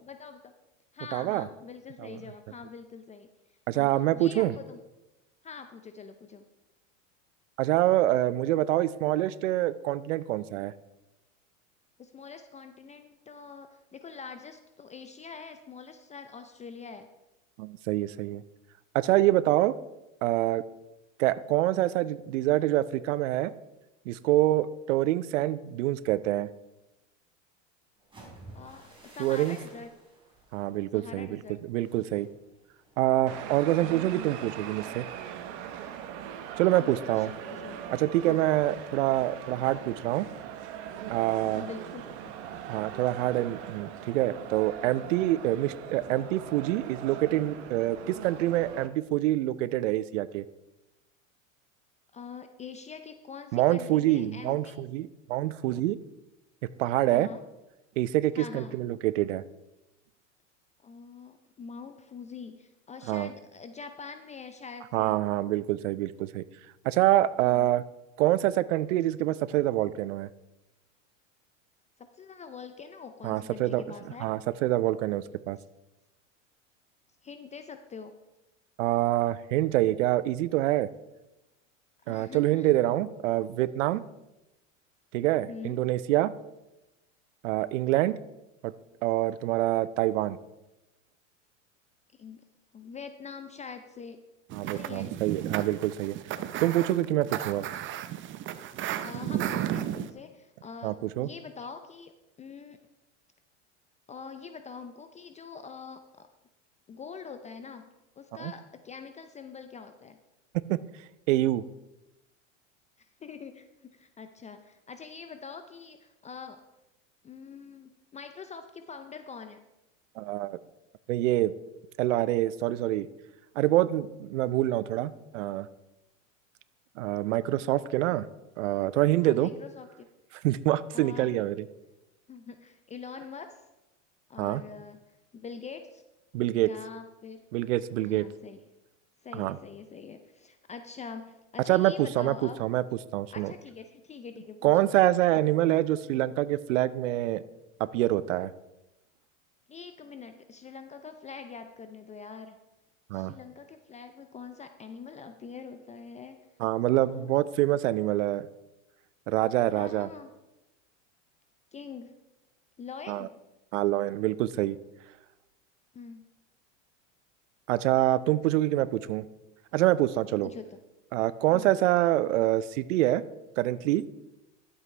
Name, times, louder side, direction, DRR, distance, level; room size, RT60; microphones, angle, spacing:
voice 1, 0.0-0.5 0.9-3.3 3.7-4.8 5.4-6.4 12.0-17.1 28.5-29.9 30.9-31.6 36.6-37.8 38.2-38.4 41.4-42.3 52.1-54.8 57.1-57.4 58.3-58.8 60.8-65.2 67.4-67.7 72.0-74.3 77.2-78.1 82.1-82.7 85.5-85.8 92.2-92.4 92.7-94.2 94.7-95.1 99.0-102.1 102.4-102.8 104.1-106.3 106.9-107.9 108.2-110.2 113.2-116.6 117.2-119.6 129.2-130.1 130.9-131.3 132.3-133.6 134.3-135.0 135.3-136.0 136.6-137.4 138.0-138.6 139.2-142.6 143.3-145.0 149.7-152.6 153.1-156.4 157.0-157.4 159.7-160.3 161.7-162.1 162.8-163.4 165.9-166.2 170.4-170.8 171.5-171.7, left 5 dB, 20° left, 9 dB, 0.5 m, -44 dB
voice 2, 1.1-1.5 2.0-2.2 3.7-4.6 7.6-10.7 17.6-18.4 18.9-19.7 20.2-20.6 21.2-23.5 24.1-26.5 29.2-29.6 30.5-32.3 33.0-35.0 36.6-37.3 37.9-40.3 41.1-41.7 42.7-50.4 53.5-56.0 56.8-57.3 58.0-59.4 63.0-63.3 64.8-66.4 66.8-67.8 68.2-70.3 73.2-75.6 78.8-80.9 82.1-84.0 85.1-86.3 87.4-88.2 88.6-88.7 89.0-90.4 94.5-96.2 96.6-97.7 100.8-101.3 108.4-108.5 110.5-110.8 111.3-111.6 120.2-120.6 121.1-121.5 122.0-123.1 123.6-125.7 127.0-128.3 128.6-129.5 130.3-131.7 134.4-134.6 136.3-136.7 137.5-138.3 139.3-139.6 141.6-143.5 144.6-147.4 147.8-148.5 153.1-153.3 156.6-158.5 159.3-160.1 163.1-163.3 163.7-164.8 167.7-169.2 169.7-170.5 171.1-173.2 173.6-174.0, right 15 dB, 75° right, 18 dB, 0.6 m, -26 dB
sound 1, 28.0-35.8 36.2-36.5 36.9-37.3, right 2 dB, 15° right, 4.0 m, -55 dB
sound 2, 33.3-48.9, right 9 dB, 60° right, 0.9 m, -41 dB
sound 3, 94.5-100.1, right 11 dB, 30° right, 0.5 m, -34 dB
12.0 x 8.3 x 3.3 m, 0.98 s
hypercardioid pair, 105°, 38 cm